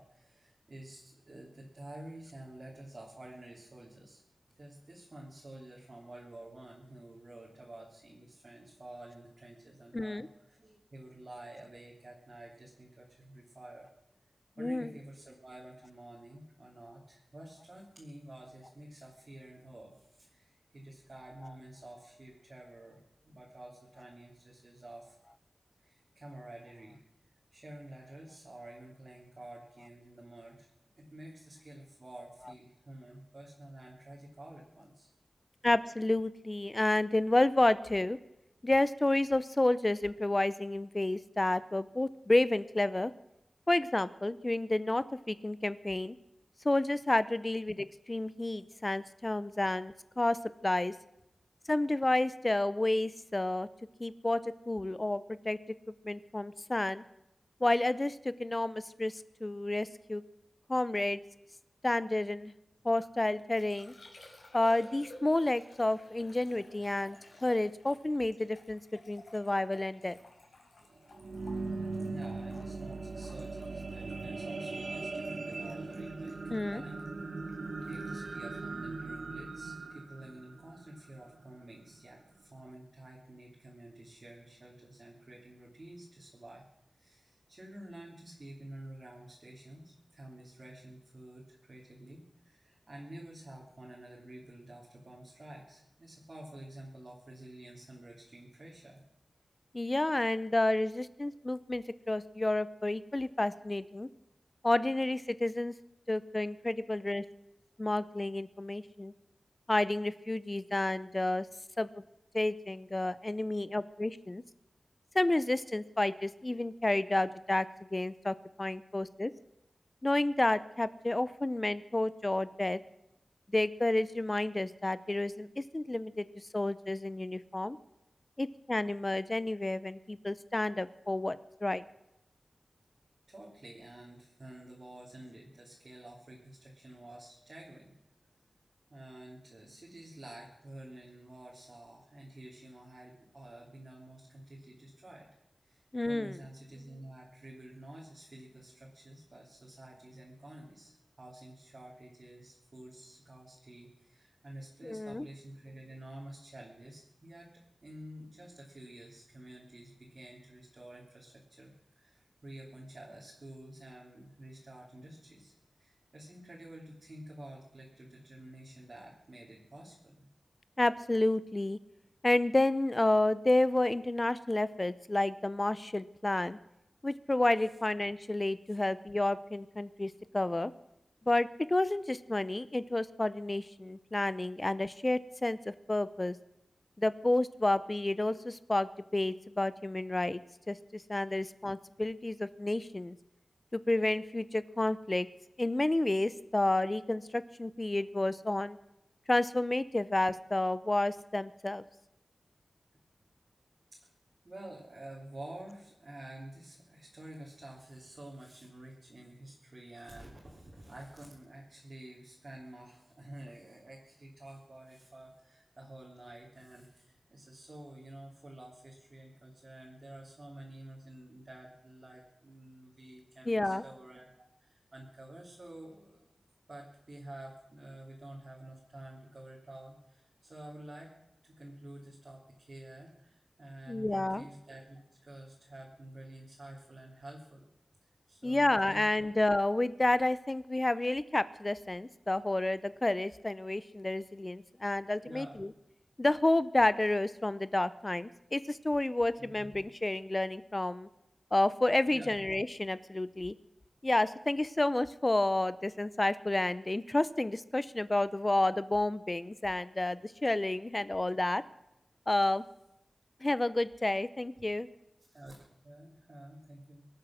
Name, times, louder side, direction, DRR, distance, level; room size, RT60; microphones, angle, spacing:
voice 1, 0.0-4.2 4.5-13.9 14.6-25.1 25.8-27.0 27.5-30.7 31.0-35.1 72.1-77.0 77.8-86.6 86.9-99.0 133.3-137.9 138.9-145.3 145.6-157.5 157.8-170.2 178.7-178.8 203.9-204.1 204.4-224.3 224.6-226.4 226.7-231.1 231.4-237.7 238.0-239.3 245.2-245.6 249.4-249.6 252.1-252.4 265.3-267.0, right 1 dB, 45° right, -4 dB, 3.1 m, -50 dB
voice 2, 9.9-10.3 14.6-14.9 35.6-38.2 38.6-43.1 43.7-46.2 46.6-50.4 50.6-50.9 51.7-53.7 54.0-54.4 54.7-55.6 56.0-57.0 57.6-60.2 60.7-61.2 61.8-62.5 62.8-63.9 64.5-68.8 69.1-70.2 76.5-76.8 99.7-104.1 104.6-105.7 106.1-107.2 107.8-109.1 109.7-111.5 111.8-111.9 112.3-114.4 115.1-117.7 117.9-119.3 120.0-122.8 123.5-127.8 128.4-131.8 145.9-146.4 154.8-155.3 170.8-171.8 172.2-176.6 177.0-180.7 181.3-186.4 187.0-190.4 190.7-193.2 193.7-195.3 195.6-198.8 199.3-201.8 223.5-223.8 233.9-234.5 238.4-245.7 246.2-251.1 251.5-253.5 254.0-261.6 262.3-262.6 263.4-264.9, left 2 dB, 25° left, 15 dB, 0.6 m, -30 dB
Liquid, 62.8-79.4 79.7-80.2, left 2 dB, 90° left, 5.9 m, -57 dB
ab emptywarehouse atmos, 71.0-81.5 82.1-82.2, right 3 dB, 70° right, 1.1 m, -39 dB
23.5 x 9.1 x 6.4 m, 0.87 s
wide cardioid pair, 100°, 0 cm